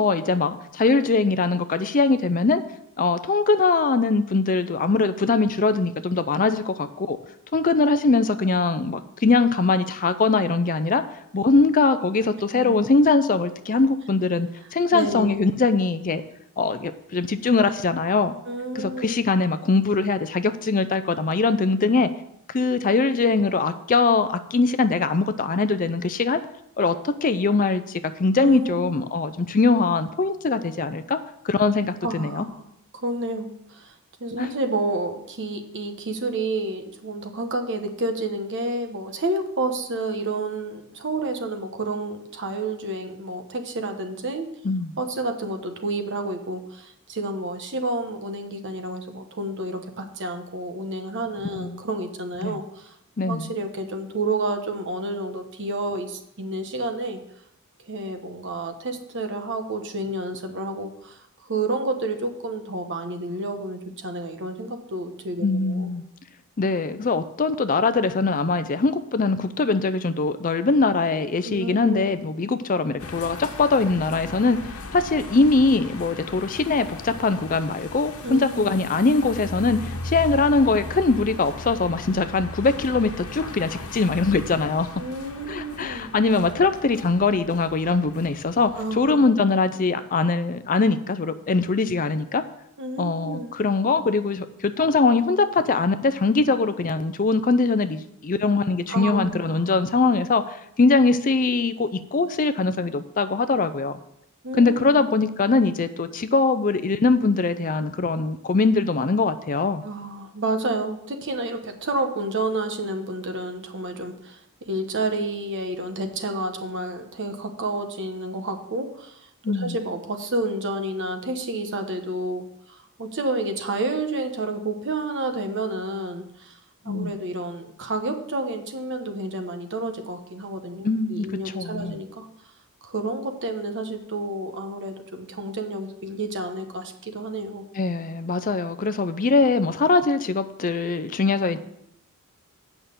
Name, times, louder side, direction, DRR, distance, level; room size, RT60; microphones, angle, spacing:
voice 1, 0.0-2.6 3.0-7.2 7.5-11.0 11.3-16.2 16.6-18.3 18.8-22.1 22.5-26.4 26.8-31.2 31.4-32.5 34.4-34.5 44.6-44.9 51.6-51.8 52.4-52.6 53.2-53.5 65.4-66.0 66.6-84.9 85.5-88.7 89.0-92.4 93.0-103.9 104.6-109.8 119.4-119.8 126.9-127.1 130.8-132.0 137.8-141.6, left 3 dB, 40° left, 11 dB, 0.5 m, -22 dB
voice 2, 14.9-15.4 18.4-19.2 28.4-29.1 32.0-32.7 32.9-44.5 45.0-52.9 53.2-57.2 57.8-65.9 71.4-72.1 78.2-78.8 85.0-86.1 88.8-89.2 92.8-93.5 98.9-99.7 104.4-105.0 109.8-119.2 119.5-126.6 126.8-132.3 132.8-137.6, right 2 dB, 55° right, 6 dB, 1.2 m, -30 dB
sound 1, 73.0-89.0, left 2 dB, 85° left, 1.2 m, -37 dB
8.8 x 5.9 x 6.7 m, 0.76 s
head